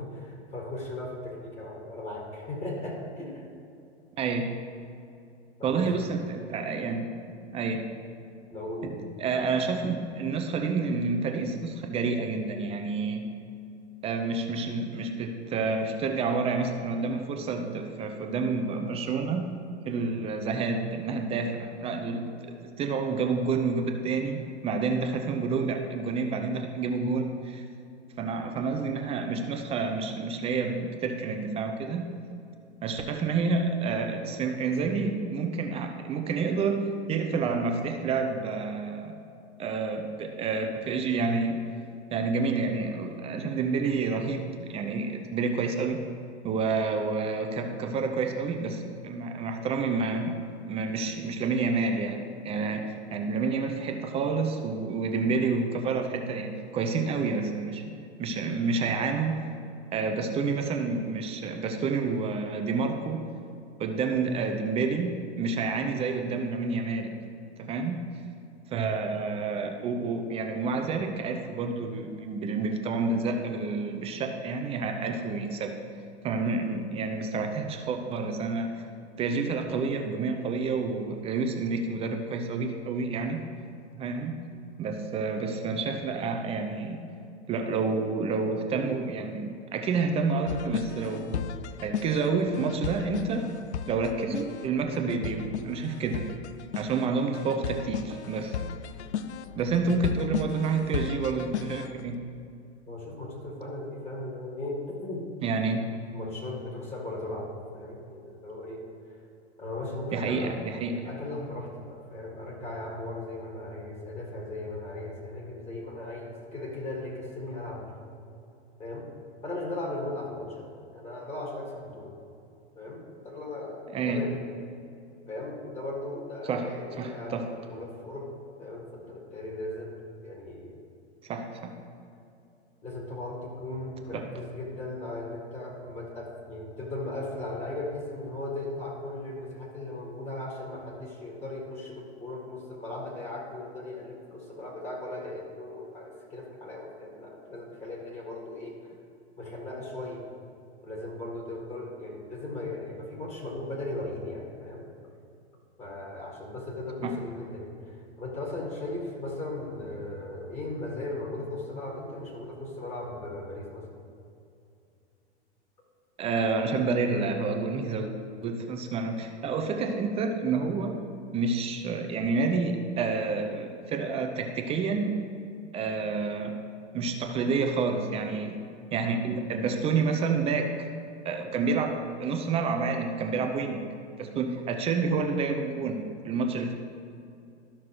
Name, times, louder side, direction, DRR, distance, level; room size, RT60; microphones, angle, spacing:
voice 1, 0.0-3.5 5.6-5.9 8.5-9.1 102.9-105.3 106.1-107.5 107.7-109.2 109.6-110.5 110.9-118.0 118.8-119.1 119.4-122.1 122.7-124.4 125.3-128.3 128.6-130.8 132.8-148.9 149.4-150.2 150.8-154.9 155.8-163.9, left 2 dB, 20° left, -3 dB, 1.8 m, -37 dB
voice 2, 4.2-4.5 5.6-7.9 8.9-13.3 14.0-19.5 19.9-27.7 28.2-32.1 32.8-39.1 39.6-41.7 42.1-46.0 46.4-57.8 58.2-59.4 59.9-63.3 63.8-65.1 65.4-67.2 67.6-68.0 68.7-75.8 76.2-78.8 79.2-83.4 83.9-84.4 84.8-87.0 87.5-91.4 91.8-93.5 93.9-96.3 96.8-98.6 99.6-102.2 105.4-105.8 110.1-111.0 123.9-124.3 126.4-127.5 131.2-131.7 134.1-134.3 157.0-157.2 166.2-168.1 168.4-171.0 171.3-175.2 175.7-176.6 176.9-178.6 178.9-180.9 181.2-183.8 184.2-186.7, right 4 dB, 15° right, 5 dB, 0.5 m, -29 dB
sound 1, 90.5-102.0, left 7 dB, 75° left, 0.5 m, -35 dB
13.0 x 5.9 x 3.0 m, 2.5 s
figure-of-eight pair, 100°, 34 cm